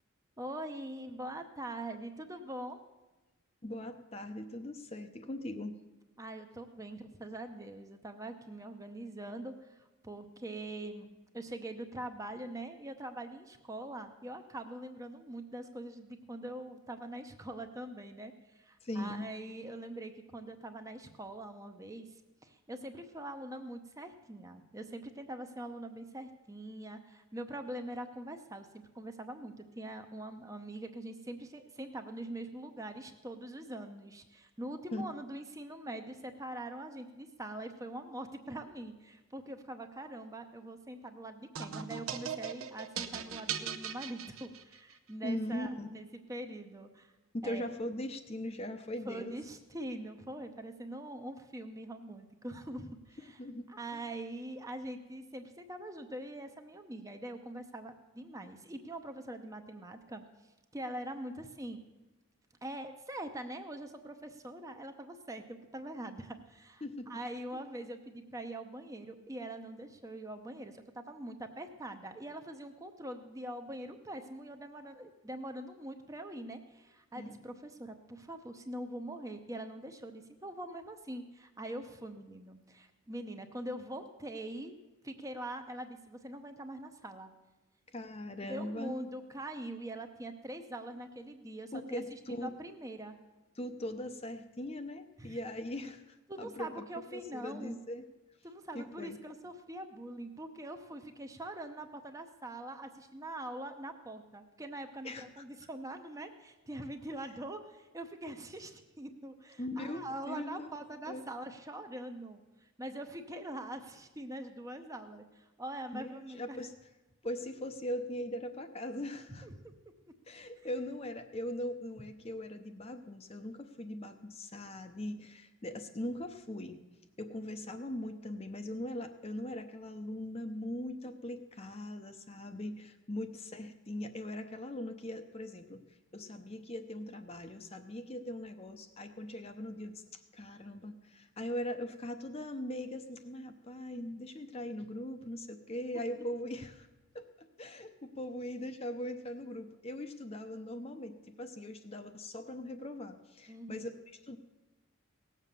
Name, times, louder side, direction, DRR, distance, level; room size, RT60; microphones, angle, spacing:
voice 1, 0.4-2.8 6.2-47.1 47.4-47.6 49.1-53.4 53.7-60.2 60.7-61.8 62.6-84.7 85.0-87.3 88.5-93.2 95.2-95.4 96.3-97.8 98.4-116.6 119.3-119.8 133.1-133.2 153.5-153.8, right 1 dB, 15° right, 7 dB, 0.7 m, -43 dB
voice 2, 3.6-5.7 18.8-19.3 34.9-35.1 45.2-45.9 47.3-49.3 53.4-54.0 66.8-67.2 77.1-77.4 87.9-89.0 91.7-92.5 93.6-96.9 97.1-98.0 98.7-99.2 105.0-105.3 109.6-110.7 111.1-111.2 115.9-116.7 117.2-119.5 120.3-126.8 127.2-146.9 147.1-154.4, left 1 dB, 30° left, 7 dB, 0.6 m, -40 dB
sound 1, 41.6-44.9, right 8 dB, 70° right, 0.7 m, -39 dB
18.0 x 7.5 x 6.8 m, 1.1 s
head